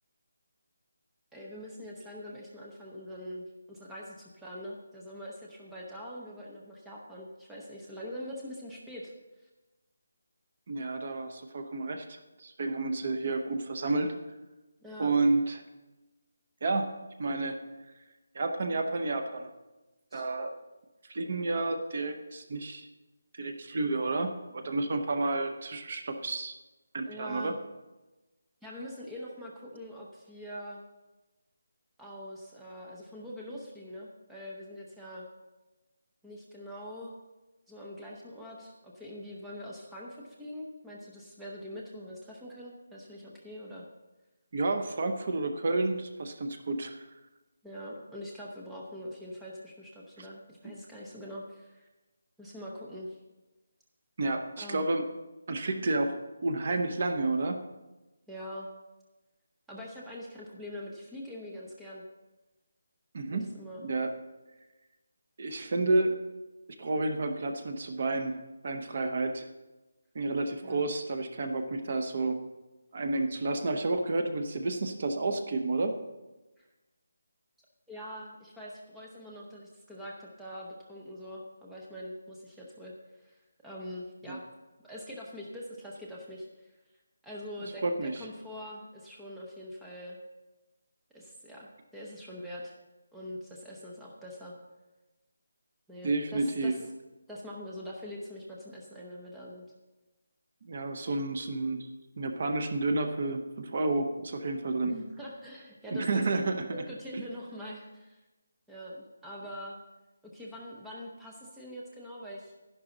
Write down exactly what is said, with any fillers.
Ey, wir müssen jetzt langsam echt mal anfangen, unseren, unsere Reise zu planen, ne? Der Sommer ist jetzt schon bald da und wir wollten noch nach Japan. Ich weiß nicht, so langsam wird es ein bisschen spät. Ja, da hast du vollkommen recht. Deswegen haben wir uns hier gut versammelt. Ja, Und ja, ich meine, Japan, Japan, Japan. Da fliegen ja direkt nicht direkt Flüge, oder? Und da müssen wir ein paar Mal Zwischenstopps einplanen, ja. oder? Ja, wir müssen eh noch mal gucken, ob wir aus, äh, also von wo wir losfliegen, ne? Weil wir sind jetzt ja nicht genau so am gleichen Ort. Ob wir irgendwie, wollen wir aus Frankfurt fliegen? Meinst du, das wäre so die Mitte, wo wir uns treffen können? Wäre das für dich okay, oder? Ja, Frankfurt oder Köln, das passt ganz gut. Ja, und ich glaube, wir brauchen auf jeden Fall Zwischenstopps, oder? Ich weiß es gar nicht so genau. Müssen wir mal gucken. Ja, ich Ähm, glaube, man fliegt ja auch unheimlich lange, oder? ja, aber ich habe eigentlich kein Problem damit. Ich fliege irgendwie ganz gern. Ich finde es Mhm. immer. Ja, ich finde, ich brauche auf jeden Fall Platz mit zu Bein, Beinfreiheit. Ich bin relativ Ja. groß, da habe ich keinen Bock, mich da so einengen zu lassen. Aber ich habe auch gehört, du willst dir Business Class ausgeben, oder? Ja, ich weiß, ich bereue es immer noch, dass ich das gesagt habe, da betrunken so. Aber ich meine, muss ich jetzt wohl. Ähm, ja, Ja, es geht auf mich. Business Class geht auf mich. Also das der, freut der mich. Komfort ist schon auf jeden Fall, ist, ja, der ist es schon wert. Und das Essen ist auch besser. Nee, das, Definitiv. das, das machen wir so. Dafür lädst du mich mal zum Essen ein, wenn wir da sind. Ja, so ein, so ein japanischen Döner für fünf Euro ist auf jeden Fall drin. Ja, das diskut diskutieren wir nochmal. Ja, aber okay, wann, wann passt es dir denn jetzt genau? Weil ich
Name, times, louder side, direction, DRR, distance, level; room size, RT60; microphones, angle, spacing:
voice 1, 1.3-9.1 9.4-9.5 14.8-15.2 20.1-20.2 27.1-27.6 28.6-30.8 32.0-35.3 36.2-37.1 37.7-43.9 47.6-51.9 52.4-53.2 54.6-54.9 58.3-58.7 59.7-62.0 63.3-63.8 70.6-70.8 76.6-76.7 77.9-84.4 84.8-86.7 87.2-90.2 91.1-92.7 93.1-94.5 95.9-96.8 97.3-99.7 104.8-106.2 106.9-108.2 108.7-109.8 110.3-112.5, equal, 5° right, -5 dB, 0.7 m, -43 dB
voice 2, 10.7-14.1 15.0-15.6 16.6-16.9 17.2-17.6 18.3-19.5 20.1-20.5 21.1-22.9 23.3-26.6 26.9-27.5 44.5-47.0 50.6-50.8 54.2-55.0 55.5-57.6 63.1-63.5 63.8-64.1 65.4-66.2 66.8-68.4 68.6-69.5 70.1-72.4 72.9-76.0 84.3-84.4 87.8-88.3 96.0-96.7 100.6-101.9 102.2-104.9 105.9-106.8 107.1-107.2, right 2 dB, 35° right, 7 dB, 0.8 m, -30 dB
11.0 x 11.0 x 3.9 m, 1.1 s
hypercardioid pair, 180°, 0 cm